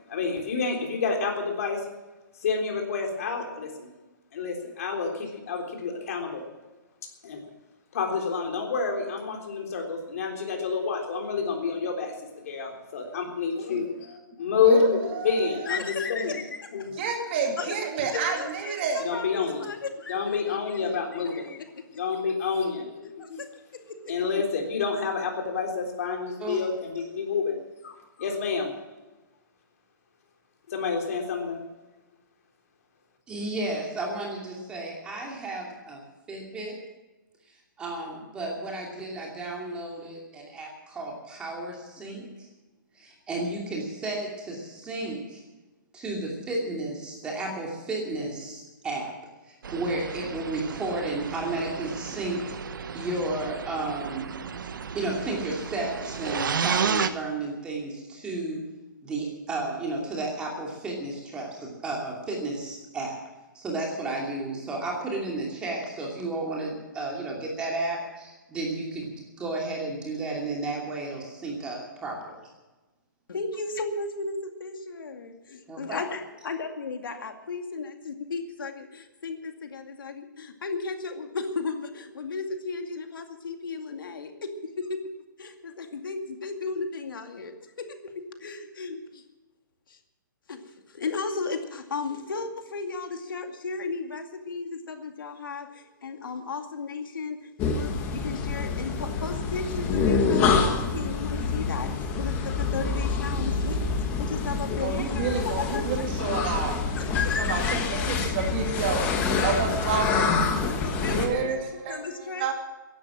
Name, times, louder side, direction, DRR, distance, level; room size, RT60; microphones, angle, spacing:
voice 1, 0.1-1.8 2.4-3.9 4.3-6.4 7.2-7.4 7.9-15.8 16.1-16.4 16.7-17.2 19.0-19.6 20.1-21.5 22.0-23.4 24.1-27.6 27.8-28.8 30.7-31.6, left 5 dB, 45° left, 2 dB, 3.6 m, -28 dB
voice 2, 14.6-15.7 17.0-19.1 104.8-106.7 107.4-107.6 107.9-109.1 109.4-110.4 110.9-112.1 112.4-112.5, right 5 dB, 30° right, 3 dB, 2.4 m, -29 dB
voice 3, 15.6-16.9 17.6-20.8 21.2-21.8 23.2-24.2 73.3-89.2 89.9-90.0 90.5-90.6 90.9-103.9 104.2-106.5 107.0-108.5 109.2-110.3 110.7-111.5 111.9-112.5, left 4 dB, 80° left, 5 dB, 2.3 m, -35 dB
voice 4, 33.3-36.0 36.3-36.8 37.8-42.5 42.9-45.4 45.9-49.1 49.4-52.5 52.9-54.3 54.9-58.6 59.0-63.2 63.5-72.4 75.7-76.0, right 2 dB, 10° right, -1 dB, 2.6 m, -33 dB
sound 1, 49.6-57.1, right 6 dB, 70° right, 1.2 m, -32 dB
sound 2, 97.6-111.3, left 4 dB, 15° left, 1.3 m, -27 dB
15.5 x 11.0 x 7.4 m, 1.1 s
hypercardioid pair, 170°, 11 cm